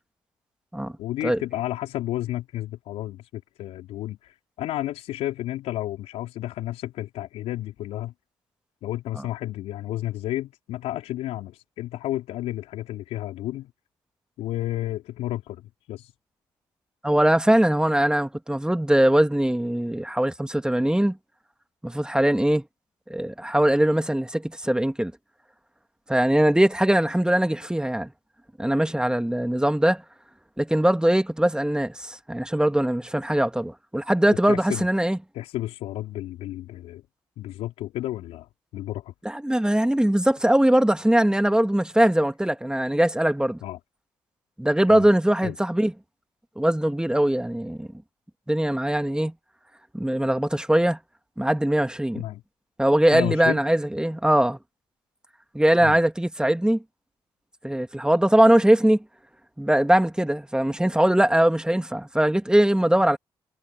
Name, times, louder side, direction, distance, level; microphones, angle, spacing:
voice 1, 1.0-8.1 8.8-13.7 14.4-16.1 34.5-34.9 35.3-37.0 37.4-39.1 43.6-43.8 44.9-45.1 45.4-45.5 52.1-52.4 53.1-53.6 55.8-56.0, left 14 dB, 75° left, 4.6 m, -32 dB
voice 2, 17.0-21.2 21.8-22.6 23.1-25.1 26.1-28.1 28.6-30.0 30.6-35.2 39.2-43.6 44.6-45.9 46.6-47.9 48.5-49.3 49.9-51.0 51.4-52.2 52.8-54.6 55.5-56.8 57.6-59.0 59.6-63.2, right 1 dB, 5° right, 2.8 m, -21 dB
hypercardioid pair, 40°, 11 cm